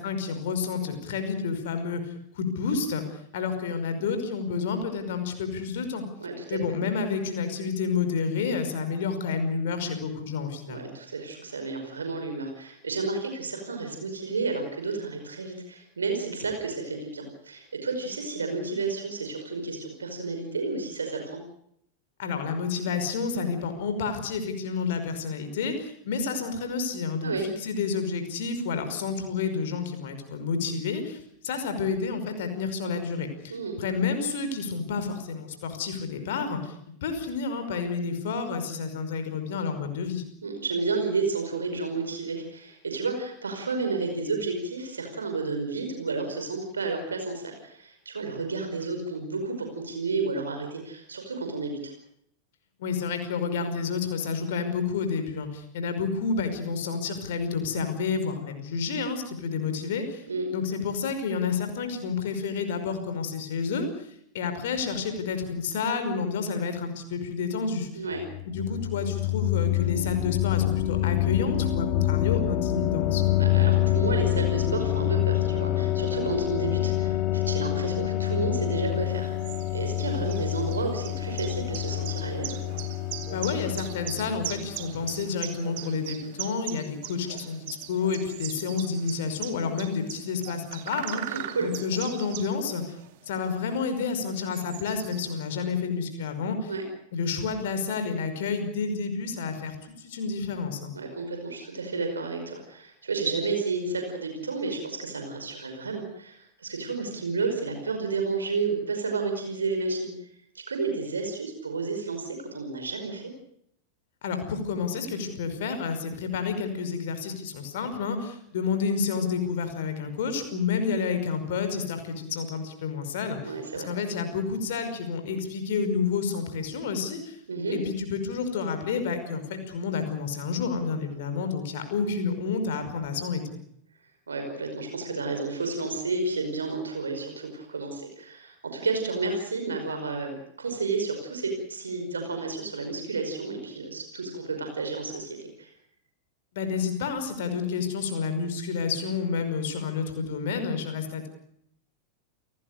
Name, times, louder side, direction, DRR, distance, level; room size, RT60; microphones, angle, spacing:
voice 1, 0.0-2.0 2.4-3.0 3.3-6.0 6.5-10.9 22.2-27.3 27.6-36.7 37.0-40.2 52.8-60.2 60.5-63.9 64.3-67.9 68.5-73.2 83.3-93.0 93.3-96.7 97.1-100.9 114.2-127.4 127.7-133.6 146.5-151.3, left 5 dB, 55° left, 8 dB, 5.4 m, -30 dB
voice 2, 6.2-6.6 10.7-21.4 27.2-27.5 33.5-33.8 40.4-51.9 60.3-60.5 67.9-68.2 73.4-79.4 79.7-82.6 91.3-91.7 96.7-96.8 100.9-110.1 110.5-113.3 123.4-123.9 127.5-127.8 134.3-145.7, right 4 dB, 75° right, 5 dB, 5.3 m, -31 dB
sound 1, 68.2-84.9, left 13 dB, 35° left, 2.2 m, -27 dB
sound 2, 79.0-95.6, right 13 dB, 50° right, 2.5 m, -41 dB
29.0 x 19.0 x 6.7 m, 0.72 s
figure-of-eight pair, 90°, 0 cm